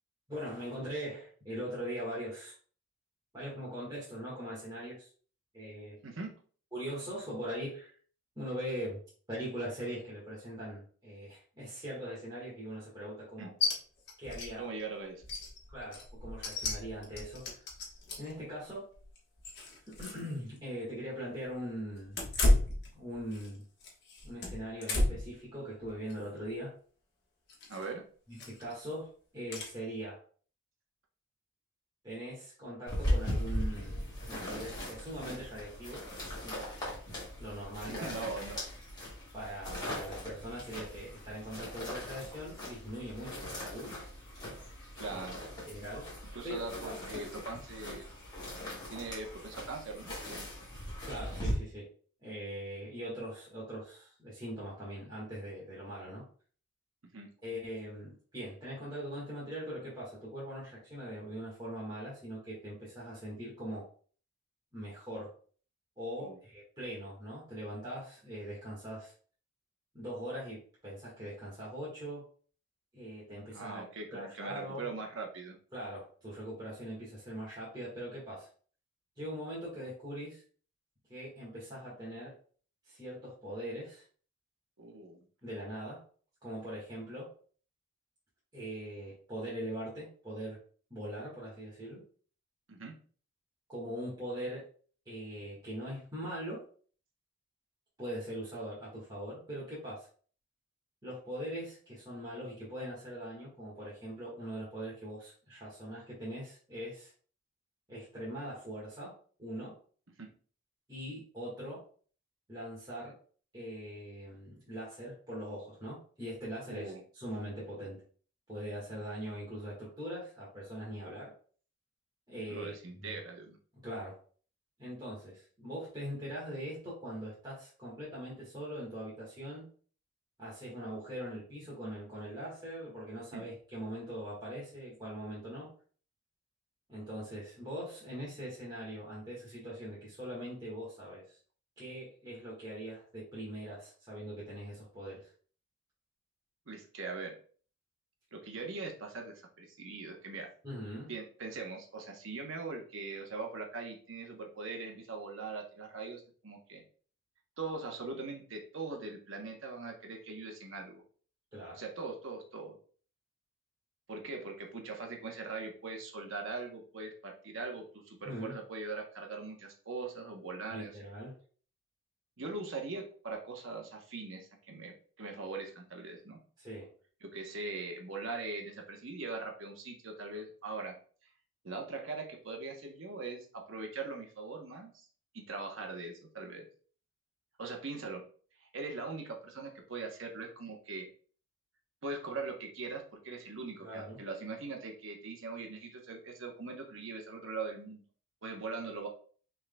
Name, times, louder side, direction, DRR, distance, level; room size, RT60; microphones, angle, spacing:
voice 1, 0.3-2.5 3.3-5.1 5.5-6.0 6.7-7.9 8.3-9.0 9.3-13.5 14.2-14.7 15.7-17.4 18.2-18.9 19.9-22.2 22.9-23.6 24.2-26.7 28.3-30.2 32.0-34.0 34.3-36.0 36.4-36.7 37.4-38.1 39.3-43.9 45.1-45.2 45.7-46.1 46.4-46.9 51.0-51.9 52.2-56.2 57.4-63.8 64.7-65.3 66.0-69.1 69.9-72.2 72.9-73.8 74.1-74.9 75.7-78.5 79.2-80.4 81.1-82.3 82.9-84.0 85.4-86.0 86.4-87.3 88.5-90.6 90.9-92.0 93.7-94.6 95.0-96.6 98.0-100.1 101.0-107.1 107.9-109.1 109.4-109.7 110.9-111.8 112.5-113.1 113.5-118.0 118.5-121.3 122.3-123.2 123.8-124.2 124.8-129.6 130.4-135.7 136.9-141.4 141.8-145.3 150.6-151.1 161.5-161.8 168.2-168.5 170.7-171.3 176.6-176.9 193.8-194.2, equal, 20° right, -7 dB, 1.6 m, -41 dB
sound 1, 13.6-13.7 14.1-14.5 14.8-14.9 15.2-18.4 18.9-20.3 20.6-20.7 22.1-23.5 23.8-25.3 25.8-26.1 27.5-27.9 28.3-28.7 29.5-29.7, left 2 dB, 50° left, 1.2 m, -32 dB
voice 2, 14.6-15.2 27.7-28.0 37.9-38.7 45.0-45.4 46.3-48.1 48.9-50.4 57.1-57.3 66.2-66.4 73.5-75.5 84.8-85.2 92.7-92.9 110.2-110.3 116.7-117.0 122.5-123.6 133.3-133.4 146.7-147.4 148.3-150.5 151.1-156.8 157.6-161.0 161.7-162.7 164.1-170.9 172.4-176.4 177.2-180.9 181.6-184.9 185.3-186.6 187.6-188.2 188.6-191.1 192.0-198.0 198.4-199.1, right 3 dB, 70° right, 2 dB, 1.0 m, -41 dB
sound 2, 32.9-51.5, equal, 20° left, 1.8 m, -39 dB
6.1 x 3.7 x 2.2 m, 0.43 s
head